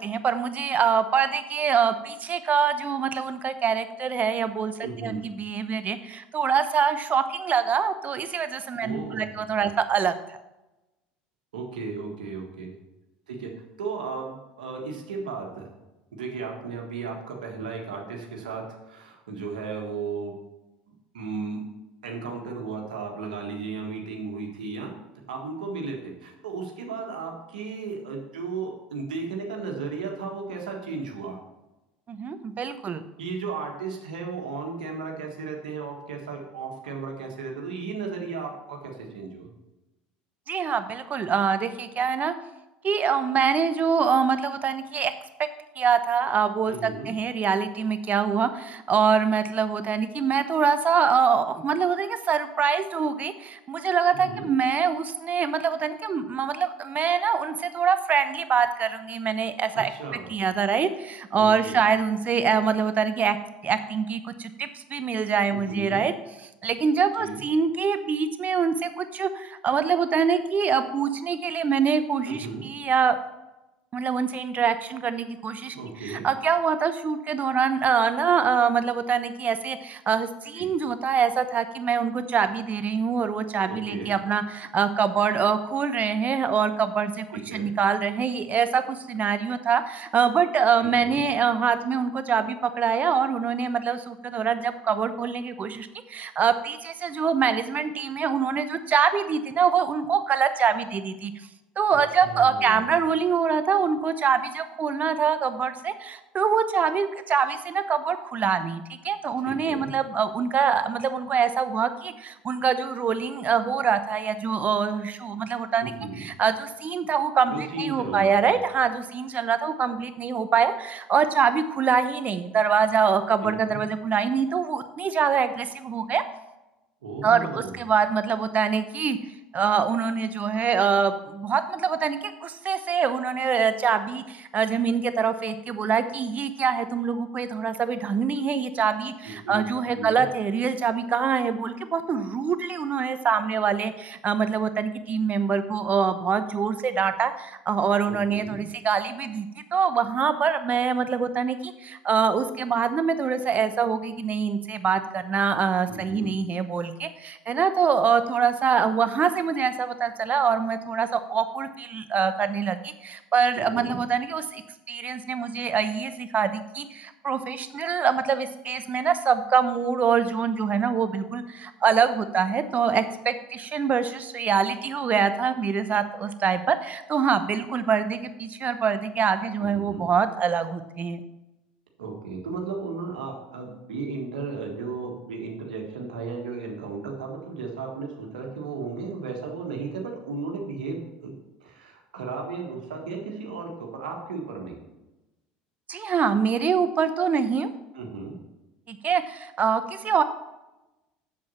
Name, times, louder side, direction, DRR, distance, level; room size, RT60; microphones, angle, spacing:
voice 1, 0.0-10.1 32.1-33.0 40.5-42.3 42.8-45.1 45.8-63.4 63.6-66.1 66.6-73.2 73.9-101.3 101.8-115.9 116.2-126.2 127.2-129.2 129.5-164.6 164.9-181.2 195.9-197.7 198.9-200.2, right 6 dB, 35° right, 11 dB, 0.9 m, -24 dB
voice 2, 4.8-5.2 8.8-9.3 11.5-12.7 13.3-13.5 13.8-15.7 16.1-20.3 21.1-21.6 22.0-24.9 25.3-31.4 33.2-39.5 46.7-47.1 54.2-54.5 59.9-60.3 61.4-61.8 65.5-66.0 67.2-67.4 72.2-72.7 75.7-76.3 80.6-80.7 83.7-84.1 87.5-87.7 90.8-91.2 102.2-102.9 109.4-109.9 115.8-116.2 117.5-118.6 123.4-123.8 127.0-127.7 139.2-139.6 139.9-140.2 148.1-148.6 155.9-156.3 163.7-164.0 179.7-180.1 182.0-191.3 191.6-194.8 197.9-198.3, right 4 dB, 85° right, 1 dB, 1.6 m, -35 dB
7.7 x 7.6 x 5.6 m, 1.0 s
hypercardioid pair, 70°, 4 cm